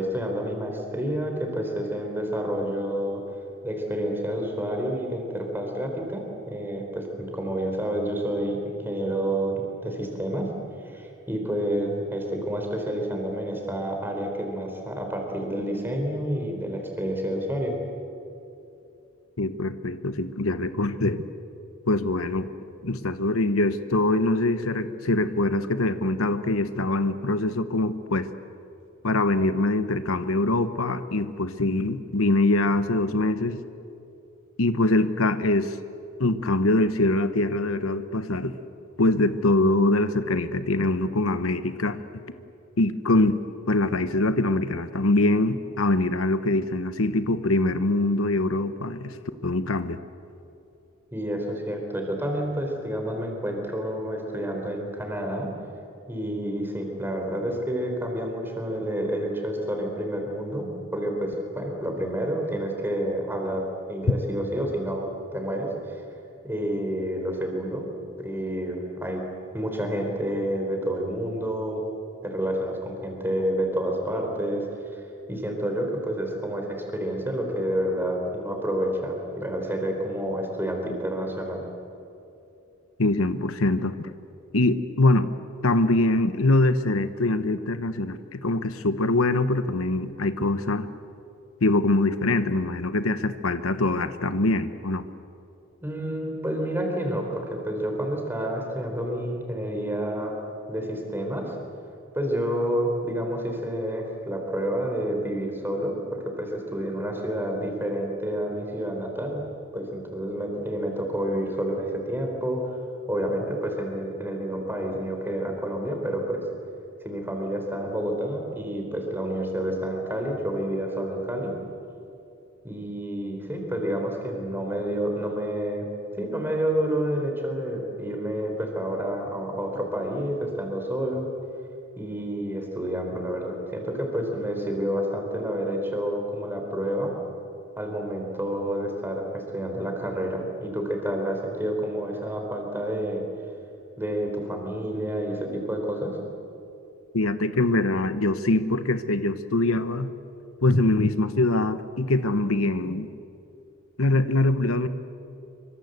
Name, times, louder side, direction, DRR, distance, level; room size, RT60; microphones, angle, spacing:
voice 1, 0.0-3.2 3.6-10.5 10.9-17.7 51.1-55.5 56.1-66.0 66.4-67.9 68.2-69.2 69.5-71.8 72.2-74.6 74.9-75.0 75.3-81.6 95.8-100.3 100.7-101.6 102.1-109.4 109.7-112.7 113.1-116.4 117.0-121.5 122.6-125.9 126.1-131.3 132.0-137.1 137.8-143.3 144.0-146.2, right 1 dB, 10° right, 2 dB, 4.2 m, -29 dB
voice 2, 19.4-21.2 21.9-22.5 22.8-28.3 29.0-33.6 34.6-35.8 36.2-38.5 39.0-42.0 42.8-43.4 43.7-49.2 49.4-50.0 83.0-84.1 84.5-85.3 85.6-90.9 91.6-95.0 147.1-150.1 150.6-153.1 154.0-154.9, left 2 dB, 85° left, 11 dB, 1.1 m, -23 dB
25.5 x 24.5 x 8.1 m, 2.7 s
head